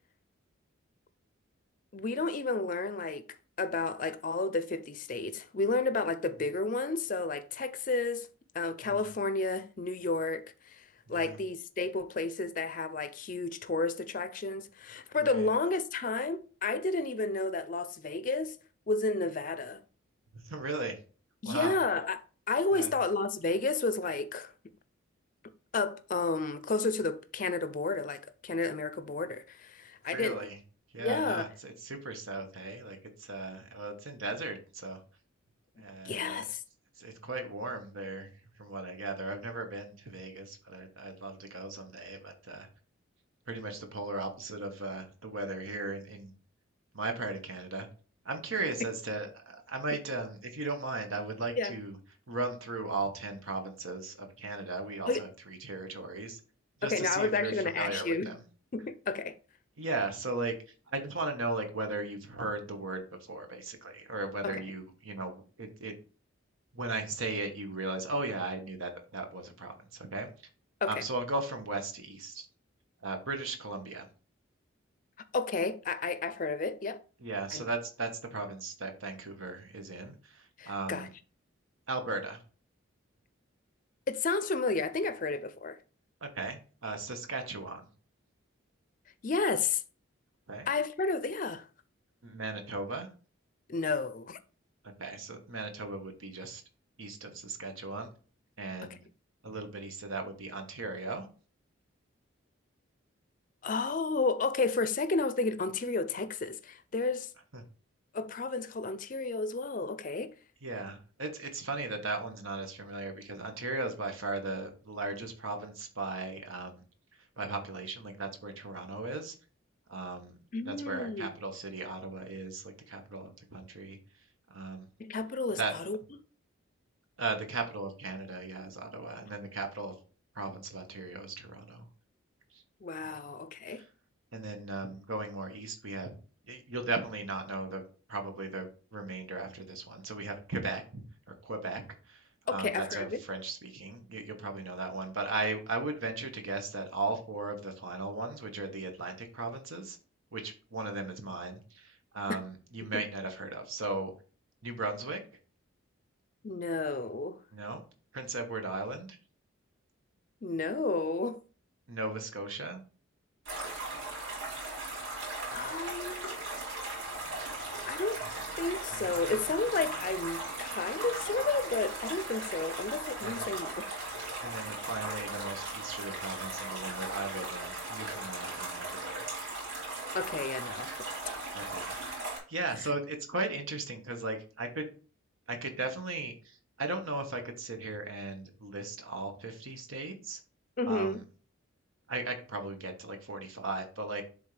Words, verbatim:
We don't even learn like about like all of the fifty states. We learned about like the bigger ones, so like Texas, uh, Mm, California, New York, like yeah, these staple places that have like huge tourist attractions. For the right. longest time, I didn't even know that Las Vegas was in Nevada. Really? Wow. Yeah, I, I always Yeah. thought Las Vegas was like up um closer to the Canada border, like Canada America border. I didn't, Really? Yeah, no, yeah, it's it's super south, hey? Like it's uh well it's in desert, so uh yes. it's it's quite warm there from what I gather. I've never been to Vegas, but I'd I'd love to go someday, but uh pretty much the polar opposite of uh the weather here in in my part of Canada. I'm curious as to I might um if you don't mind, I would like Yeah. to run through all ten provinces of Canada. We also have Okay, three territories, just okay, to now I see was if you're actually going to ask familiar with you. them. Okay. Yeah, so like I just want to know like whether you've heard the word before, basically, or whether Okay. you, you know, it it when I say it, you realize, oh yeah, I knew that that was a province. Okay. Um, Okay. so I'll go from west to east. Uh, British Columbia. Okay. I, I I've heard of it. Yep. Yeah, so I that's that's the province that Vancouver is in. Um, gotcha. Alberta. It sounds familiar. I think I've heard it before. Okay. Uh, Saskatchewan. Yes. Okay. I've heard of yeah. Manitoba. No. Okay, so Manitoba would be just east of Saskatchewan, and Okay. a little bit east of that would be Ontario. Oh, okay. For a second I was thinking Ontario, Texas. There's a province called Ontario as well. Okay. Yeah, it's it's funny that that one's not as familiar because Ontario is by far the largest province by um, by population. Like that's where Toronto is. Um, that's where our Mm. capital city, Ottawa, is, like the capital of the country. Um, The capital is that Ottawa. uh, the capital of Canada, yeah, is Ottawa, and then the capital of province of Ontario is Toronto. Wow. Okay. And then um, going more east, we have y- you'll definitely not know the probably the remainder after this one. So we have Quebec or Quebec. Okay, Um, I've that's heard our of it. French speaking. You, you'll probably know that one. But I, I would venture to guess that all four of the final ones, which are the Atlantic provinces, which one of them is mine, um, you might not have heard of. So New Brunswick, No. no. Prince Edward Island, No. Nova Scotia, Um, I don't think so. It sounds like I'm kind of sort of, but I don't think so. I'm gonna, I'm gonna say and no. and then finally the most easterly province and the one that I live in, Newfoundland and Labrador. Okay, yeah, no. Okay. Yeah, so it- it's quite interesting because like I could I could definitely I don't know if I could sit here and list all fifty states. Um Mm-hmm. I I could probably get to like forty-five, but like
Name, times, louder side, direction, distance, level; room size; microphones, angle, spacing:
voice 1, 1.9-3.3 3.6-8.3 8.5-18.6 18.9-19.8 21.4-22.2 22.5-24.5 25.7-30.4 31.0-31.5 36.0-36.6 51.6-51.7 55.1-55.2 56.8-58.3 58.7-59.4 64.4-64.6 70.8-71.0 75.3-77.0 77.5-77.6 80.6-81.1 84.1-85.8 89.2-89.8 90.7-91.6 93.7-94.4 103.6-107.3 108.1-110.3 120.5-121.3 125.0-125.6 125.9-126.0 132.8-133.8 142.5-143.2 156.4-157.4 160.4-161.4 165.5-166.3 167.8-168.3 168.6-173.9 180.1-180.9 190.8-191.2, left 3 dB, 40° left, 0.5 m, -32 dB
voice 2, 11.1-11.4 15.2-15.5 20.3-21.0 21.4-21.7 22.7-22.9 30.1-30.6 30.9-35.0 35.8-36.4 37.0-38.3 38.6-42.7 43.5-46.3 46.9-47.9 48.2-52.0 52.3-56.4 56.8-58.4 59.8-60.5 60.9-65.9 66.7-70.3 70.8-72.4 73.0-74.0 77.2-81.1 81.9-82.4 86.2-87.9 90.5-90.7 92.2-93.1 95.0-96.6 97.0-98.1 98.6-99.0 99.4-101.2 107.5-107.6 110.6-116.8 117.4-119.3 119.9-120.4 120.7-124.0 124.5-124.8 125.6-125.8 127.2-130.0 130.3-131.9 132.5-132.6 133.0-133.1 133.7-133.9 134.3-136.1 136.5-137.8 138.1-141.0 141.4-150.0 150.3-154.1 154.6-155.2 157.5-157.8 158.1-159.2 161.9-162.8 168.9-169.3 173.2-173.4 174.4-179.3 181.5-181.9 182.5-184.9 185.5-190.4 190.9-191.2 192.1-194.2, right 3 dB, 80° right, 1.4 m, -37 dB
sound 1, 163.5-182.4, right 2 dB, 60° right, 3.4 m, -38 dB
10.5 x 3.7 x 3.3 m
head